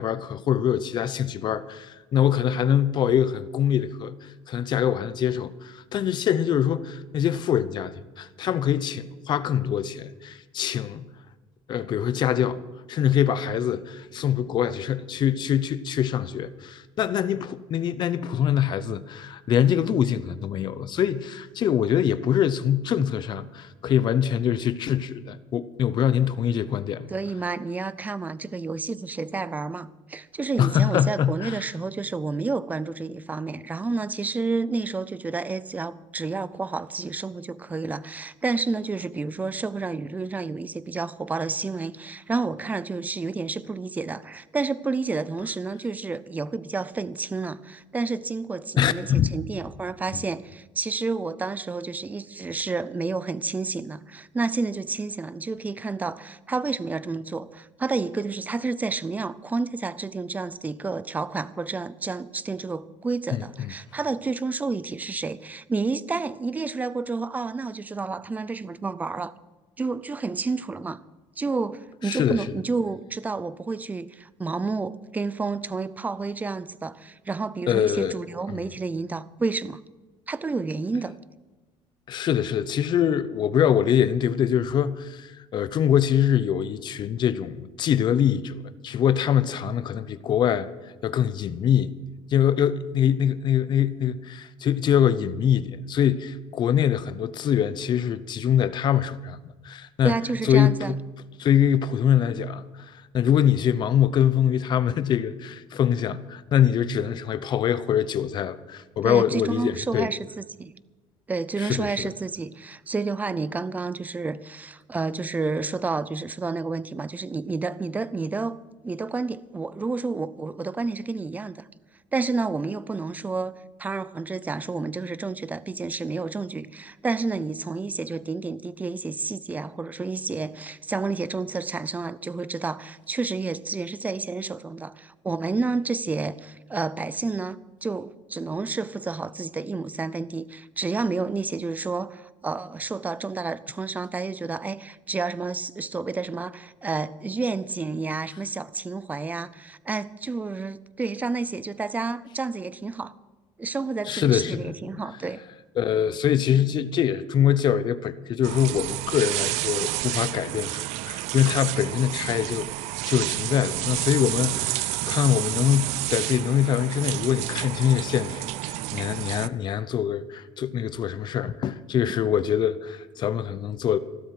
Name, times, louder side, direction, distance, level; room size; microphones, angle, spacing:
voice 1, 0.0-11.0 11.7-12.6 12.9-27.1 30.6-31.6 48.8-49.3 63.3-63.7 72.0-72.5 77.7-78.2 78.5-78.6 82.1-90.7 91.0-92.0 92.3-100.2 100.4-101.0 101.4-110.1 111.6-112.1 154.1-154.6 154.9-155.0 155.8-162.7 163.1-174.0, left 9 dB, 40° left, 0.7 m, -24 dB
voice 2, 27.1-69.3 69.8-71.0 71.4-79.8 80.3-81.1 100.0-101.0 109.0-110.7 111.3-121.6 122.1-153.1 153.6-155.4, right 4 dB, 15° right, 0.5 m, -30 dB
sound 1, 158.4-169.5, right 18 dB, 80° right, 0.5 m, -30 dB
15.5 x 12.5 x 6.0 m
cardioid pair, 145°, 11 cm